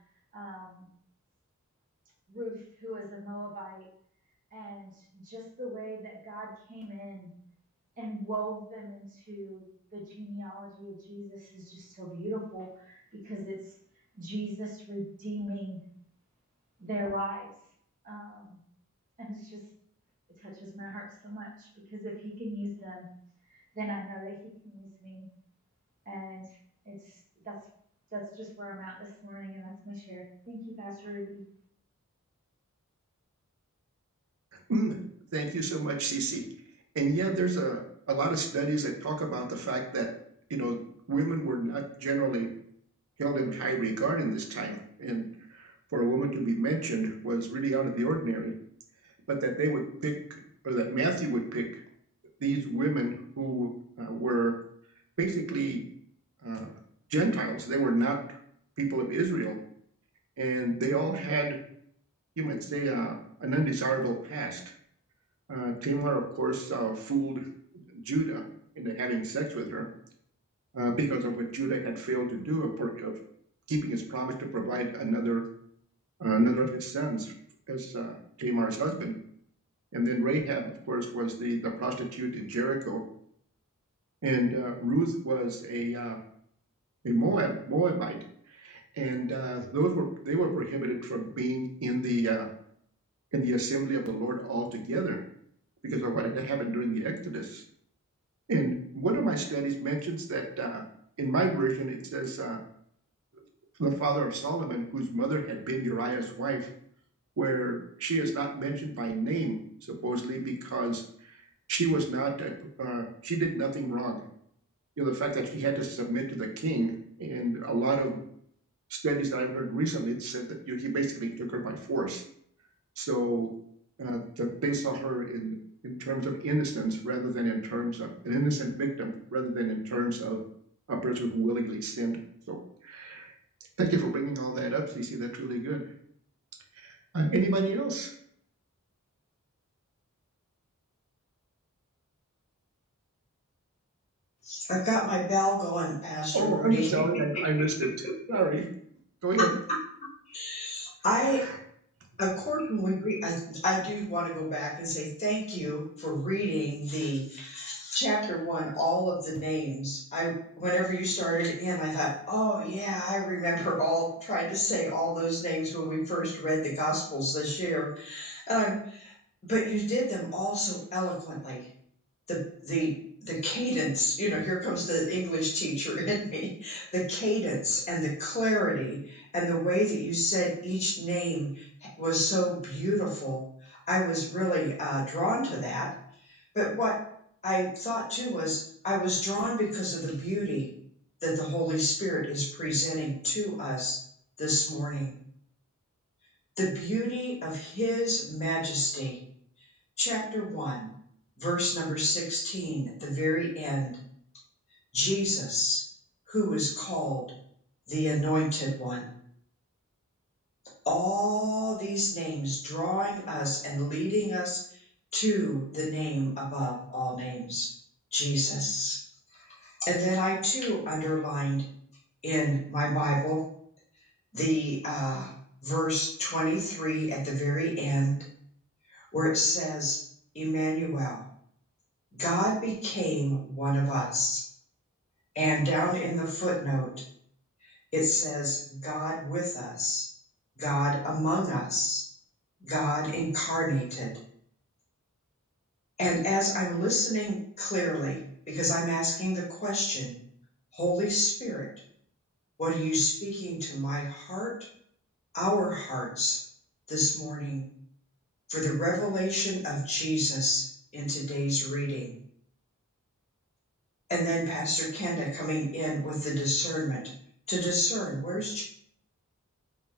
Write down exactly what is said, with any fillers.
um, Ruth, who was a Moabite, and just the way that God came in and wove them into the genealogy of Jesus is just so beautiful, because it's Jesus redeeming their lives. Um, and it's just, it touches my heart so much, because if he can use them, then I know that he can use me. And it's that's that's just where I'm at this morning, and that's my share. Thank you, Pastor Ruby. Thank you so much, Cece. And yeah, there's a, a lot of studies that talk about the fact that, you know, women were not generally held in high regard in this time. And for a woman to be mentioned was really out of the ordinary. But that they would pick, or that Matthew would pick these women who uh, were basically uh, Gentiles. They were not people of Israel. And they all had, you might say, uh, an undesirable past. Uh, Tamar, of course, uh, fooled Judah into having sex with her uh, because of what Judah had failed to do, of keeping his promise to provide another uh, another of his sons as uh, Tamar's husband. And then Rahab, of course, was the, the prostitute in Jericho. And uh, Ruth was a uh, a Moab, Moabite. And uh, those were they were prohibited from being in the uh, in the assembly of the Lord altogether, because of what had happened during the Exodus. And one of my studies mentions that uh, in my version it says uh, the father of Solomon, whose mother had been Uriah's wife, where she is not mentioned by name, supposedly because she was not, uh, she did nothing wrong. You know, the fact that she had to submit to the king, and a lot of studies that I've heard recently said that, you know, he basically took her by force. So uh, they saw her in, in terms of innocence rather than in terms of an innocent victim, rather than in terms of a person who willingly sinned. So thank you for bringing all that up, Cece. That's really good. Uh, anybody else? I've got my bell going, Pastor. Oh, I'm sorry. I, I missed it. Sorry. Go ahead. I, of course, when we, I, I do want to go back and say thank you for reading the chapter one, all of the names. I, whenever you started in, I thought, oh yeah, I remember all trying to say all those names when we first read the Gospels this year. Um, but you did them all so eloquently. The the the cadence, you know, here comes the English teacher in me. The cadence and the clarity and the way that you said each name was so beautiful. I was really uh, drawn to that. But what I thought too was I was drawn because of the beauty that the Holy Spirit is presenting to us this morning. The beauty of His majesty. Chapter one, verse number sixteen at the very end. Jesus, who is called the Anointed One. All these names drawing us and leading us to the name above all names, Jesus. And then I too underlined in my Bible the uh, verse twenty-three at the very end, where it says, Emmanuel, God became one of us. And down in the footnote, it says, God with us, God among us, God incarnated. And as I'm listening clearly, because I'm asking the question, Holy Spirit, what are you speaking to my heart, our hearts this morning for the revelation of Jesus in today's reading? And then Pastor Kenda coming in with the discernment to discern where's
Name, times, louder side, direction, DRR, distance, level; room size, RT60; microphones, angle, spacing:
voice 1, 0.3-0.9 2.3-3.9 4.5-7.3 8.0-13.7 14.1-15.8 16.8-17.5 18.0-18.6 19.2-19.6 20.4-23.1 23.5-25.3 26.0-26.6 26.8-27.6 28.1-31.4, right 1 dB, 40° right, -5 dB, 1.2 m, -40 dB
voice 2, 35.3-36.5 36.9-40.1 40.5-40.8 41.1-42.5 43.2-45.3 45.5-48.5 49.3-51.7 52.4-53.7 54.0-54.6 55.2-55.8 56.4-56.7 57.1-58.4 58.8-59.6 60.4-61.6 62.4-64.6 65.5-67.5 67.9-68.4 68.8-69.9 70.7-73.1 73.7-75.4 76.2-77.3 77.7-79.2 79.9-83.0 84.2-86.2 87.0-88.2 88.6-92.5 93.3-95.2 95.8-97.6 98.5-100.8 101.2-102.6 103.8-106.7 107.4-109.6 109.9-111.0 111.7-112.5 112.8-114.2 115.0-116.9 117.2-118.2 118.9-122.2 123.0-123.5 124.0-125.6 125.8-130.4 130.9-132.2 132.5-132.6 132.8-133.3 133.8-135.8 136.8-138.1 146.3-147.9 148.3-148.7 149.2-149.6 151.3-151.5, right 2 dB, 70° right, 3 dB, 0.7 m, -30 dB
voice 3, 144.4-146.9 150.3-151.5 152.2-169.1 169.5-171.6 172.3-172.9 173.2-185.9 186.5-187.0 187.4-190.7 191.2-194.0 194.4-195.1 196.6-199.2 200.0-200.9 201.4-204.0 204.9-205.8 206.3-207.3 207.9-209.1 210.8-214.6 215.1-217.7 218.1-219.0 219.6-221.7 222.2-223.4 224.3-225.3 225.6-228.2 228.9-230.0 230.3-231.2 232.1-234.4 235.3-236.9 237.6-240.0 240.6-242.0 242.6-244.1 246.0-250.2 250.7-251.7 252.6-254.5 255.3-256.4 256.9-257.6 258.5-260.7 260.9-262.1 264.1-267.0 267.5-268.6, equal, 30° left, -3 dB, 1.0 m, -29 dB
3.6 x 2.8 x 3.3 m, 0.64 s
head